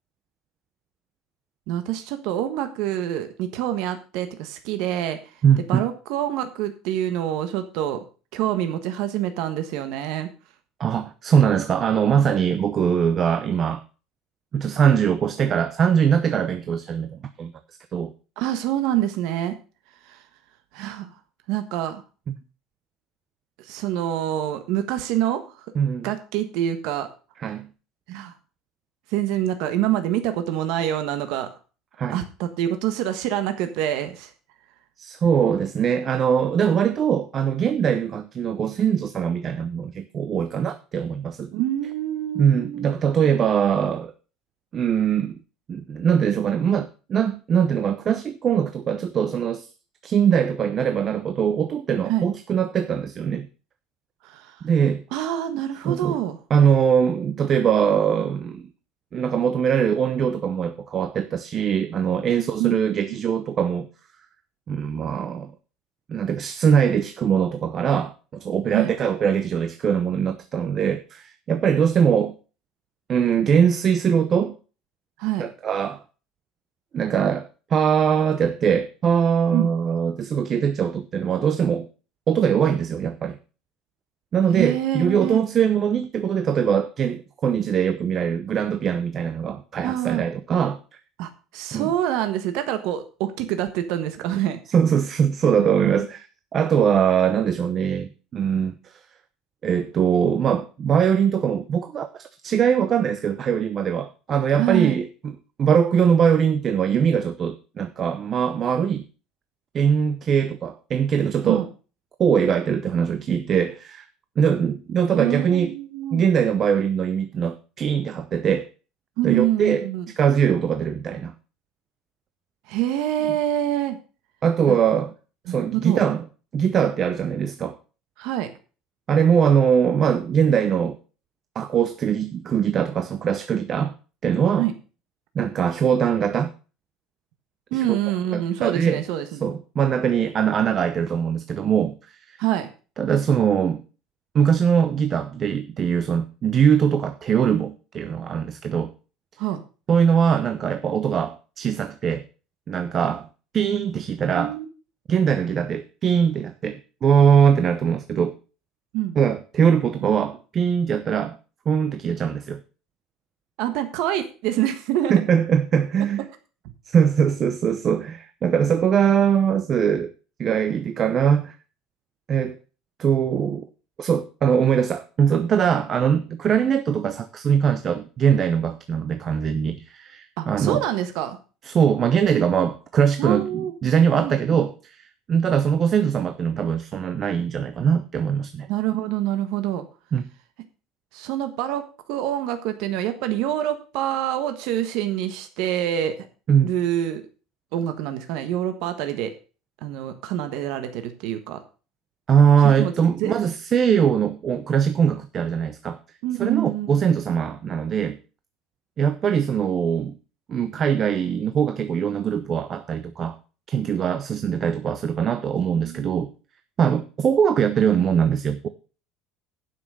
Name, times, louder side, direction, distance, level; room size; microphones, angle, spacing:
voice 1, 1.7-5.2 5.7-8.0 8.3-10.3 18.4-19.6 20.0-20.2 20.7-21.1 21.5-22.0 23.6-25.4 26.0-27.1 28.1-28.3 29.1-31.5 32.1-34.3 41.5-42.9 52.1-52.3 54.2-54.6 55.1-56.4 62.6-62.8 63.1-63.2 68.7-68.9 75.2-75.5 79.5-79.7 84.5-85.4 89.8-90.2 91.2-94.6 95.6-96.0 104.5-105.0 111.4-111.7 115.1-116.2 119.2-120.0 122.7-124.0 124.7-124.8 125.7-126.0 128.2-128.5 134.6-134.7 137.7-139.5 142.4-142.7 149.4-149.6 154.2-154.7 158.9-159.2 163.6-165.2 180.4-181.4 183.2-183.7 184.1-184.6 188.7-189.8 191.1-191.8 192.1-196.1 196.6-197.2 197.7-199.3 199.8-201.6 202.8-202.9 203.2-203.4 206.2-206.9 215.7-216.3, right 12 dB, 70° right, 1.4 m, -26 dB
voice 2, 5.4-5.8 10.8-13.8 14.5-17.5 17.9-18.1 22.3-22.4 25.7-26.1 27.4-27.7 32.0-32.2 35.0-41.5 42.3-44.1 44.7-45.4 45.7-49.7 50.0-53.5 54.6-55.0 55.8-56.2 56.5-58.6 59.1-63.9 64.7-65.5 66.1-72.4 73.1-74.6 75.4-76.0 76.9-81.9 82.3-83.4 84.3-90.8 91.7-91.9 94.7-96.2 96.5-99.0 99.6-105.3 105.6-109.1 109.7-111.6 112.2-114.1 114.4-115.7 116.1-118.7 119.2-119.9 120.2-121.3 124.4-125.1 125.5-126.2 126.5-127.8 129.1-131.0 131.6-133.9 134.2-134.7 135.3-136.5 137.7-138.0 138.3-139.0 139.4-142.4 143.0-143.8 144.3-148.9 149.9-152.2 152.7-153.3 153.5-154.5 155.1-158.3 159.1-161.4 161.7-162.6 165.1-166.2 166.9-170.1 170.4-171.6 172.3-172.6 173.0-173.7 174.0-180.8 181.6-188.7 190.1-190.3 196.5-196.7 202.3-206.0 206.4-208.2 209.0-210.2 210.5-213.4 213.7-216.3 216.8-218.7, right 7 dB, 30° right, 0.7 m, -22 dB
11.0 x 6.1 x 6.3 m
cardioid pair, 155°, 0 cm